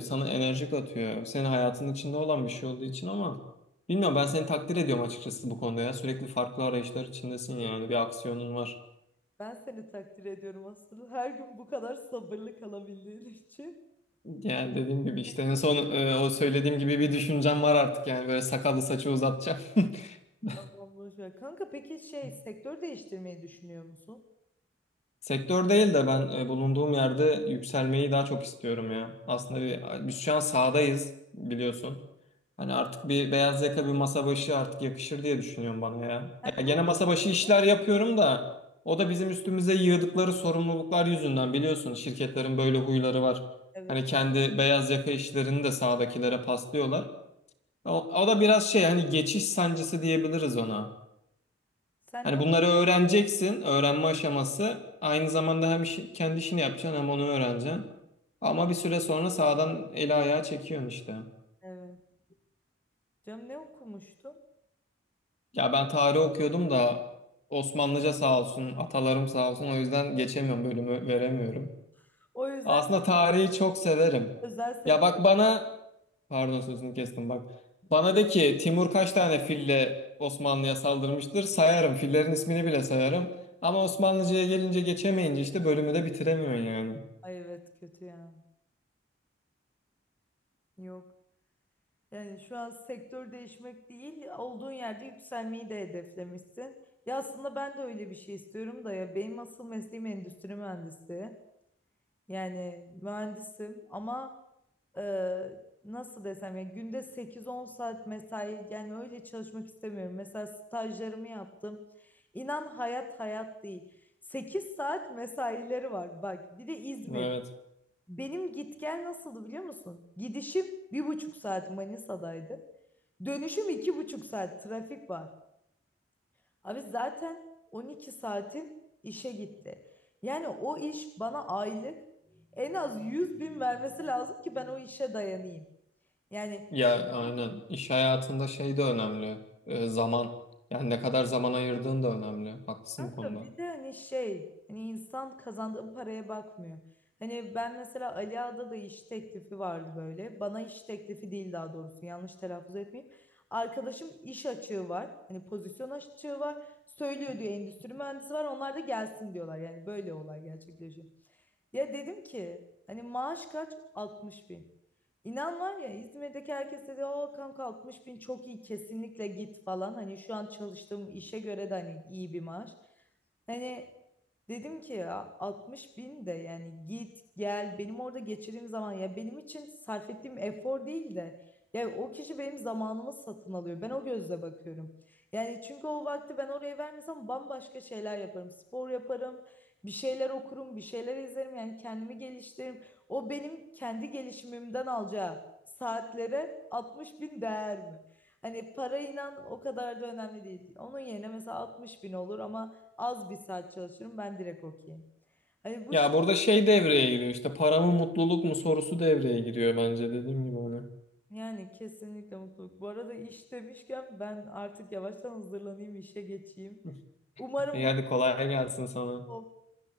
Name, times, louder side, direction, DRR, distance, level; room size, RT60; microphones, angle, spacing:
voice 1, 0.0-3.4 3.9-8.7 14.2-20.2 20.4-20.7 25.3-31.1 31.3-32.0 32.6-36.3 36.6-38.4 38.9-43.4 43.9-47.1 47.8-50.9 52.2-57.8 58.4-61.3 65.5-67.0 67.5-71.7 72.7-74.3 74.9-75.7 76.3-77.4 77.9-83.3 83.6-87.0 117.1-117.4 136.7-139.4 139.7-140.3 140.7-143.4 205.9-210.8 216.8-217.0 217.7-219.2, left 2 dB, 40° left, 10 dB, 2.6 m, -27 dB
voice 2, 9.4-13.8 15.3-15.4 20.6-24.2 36.4-36.8 43.7-44.0 52.1-52.4 61.6-62.0 63.3-64.4 72.3-72.8 74.4-75.0 87.2-88.4 90.8-91.1 92.1-96.7 97.1-101.4 102.3-104.3 104.9-105.6 105.8-111.8 112.3-113.9 114.3-117.3 118.1-122.6 123.2-125.3 126.6-127.4 127.7-128.7 129.0-129.8 130.2-132.0 132.5-135.6 136.3-136.7 143.0-146.8 147.2-153.1 153.5-156.7 157.0-161.1 161.7-164.6 165.2-172.7 173.5-173.9 174.5-177.1 177.4-181.4 181.7-184.9 185.3-189.4 189.8-195.4 195.8-198.0 198.4-205.1 205.6-206.1 211.3-216.8 217.4-217.9 219.3-219.4, left 1 dB, 10° left, 8 dB, 2.0 m, -38 dB
27.0 x 18.0 x 8.5 m, 0.78 s
head